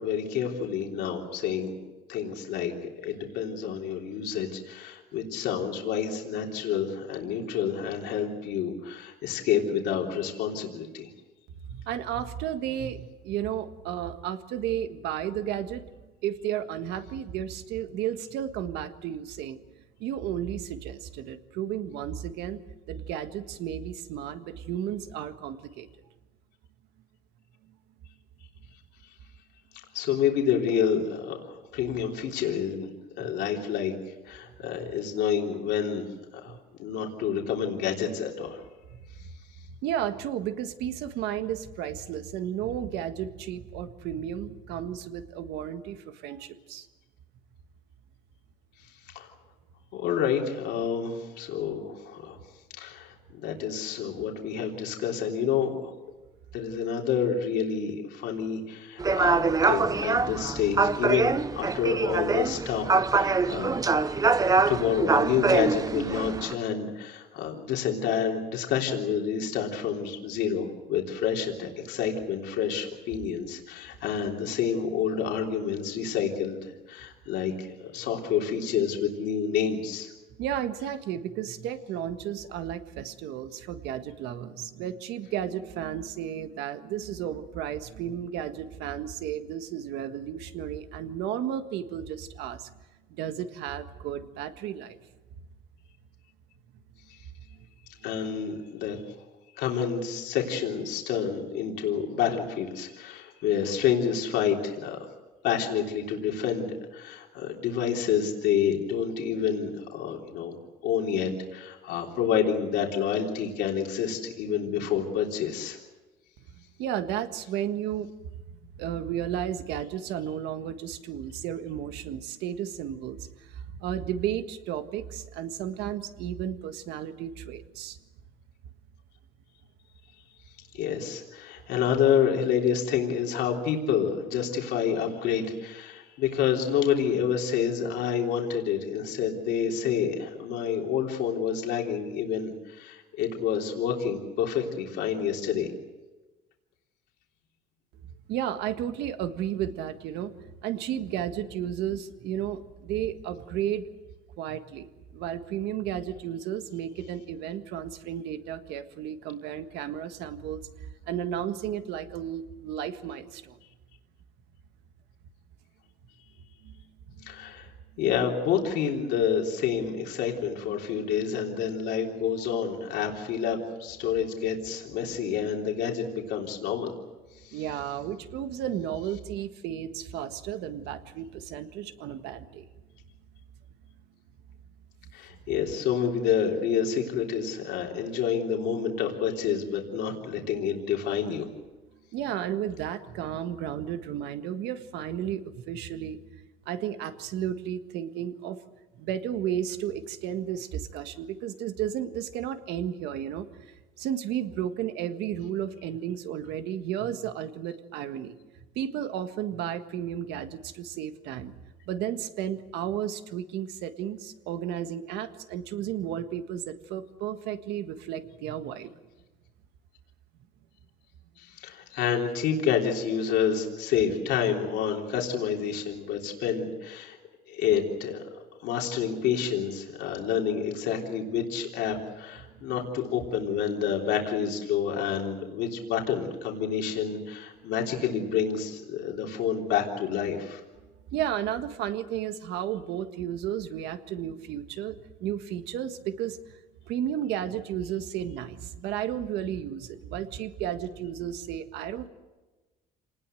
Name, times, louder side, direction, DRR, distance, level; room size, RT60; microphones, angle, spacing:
voice 1, 0.0-1.7 2.1-2.7 3.0-11.1 29.9-32.9 33.2-36.1 36.4-36.5 36.8-38.6 49.1-49.3 49.9-52.4 52.7-55.9 56.5-62.9 63.1-80.1 98.0-99.0 99.5-105.1 105.4-110.6 110.8-115.8 130.7-145.7 167.2-167.7 168.0-176.9 177.4-177.6 185.1-191.5 221.4-227.2 227.5-240.6, left 8 dB, 85° left, 0 dB, 3.5 m, -28 dB
voice 2, 11.7-15.9 16.2-19.6 20.0-22.6 22.9-25.9 33.2-33.3 34.8-34.9 36.5-36.6 38.9-39.0 39.8-46.9 64.1-64.2 80.4-92.7 93.1-95.0 98.0-98.1 116.8-118.1 118.8-128.0 148.3-150.3 150.6-153.9 154.4-163.6 166.6-166.7 167.2-167.3 177.5-182.6 192.1-196.2 196.6-198.6 199.0-203.5 204.0-208.4 208.7-211.5 211.9-218.9 241.1-246.4 246.9-252.1, right 10 dB, 85° right, 9 dB, 1.7 m, -33 dB
sound 1, 59.0-66.6, right 4 dB, 20° right, 0.8 m, -24 dB
27.5 x 19.5 x 7.9 m, 1.2 s
cardioid pair, 110°, 17 cm